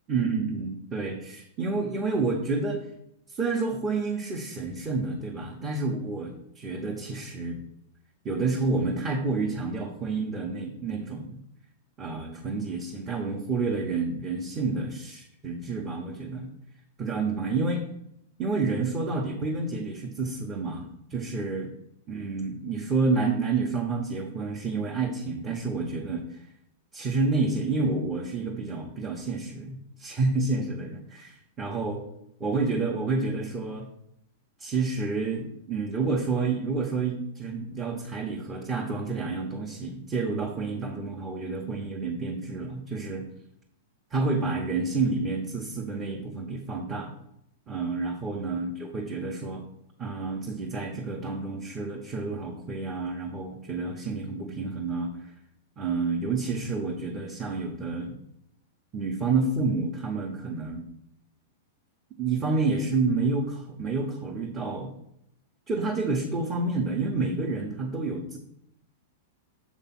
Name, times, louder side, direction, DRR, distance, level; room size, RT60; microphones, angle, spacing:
voice 1, 0.1-2.8 3.3-7.6 8.2-11.4 12.0-16.5 17.0-17.8 18.4-21.7 22.1-26.4 26.9-32.0 32.4-33.9 34.6-43.2 44.1-47.1 47.7-49.6 50.0-55.3 55.8-58.1 58.9-60.8 62.2-64.9 65.7-68.4, right 3 dB, 25° right, -1 dB, 1.0 m, -29 dB
7.1 x 3.2 x 5.9 m, 0.79 s
hypercardioid pair, 130°, 0 cm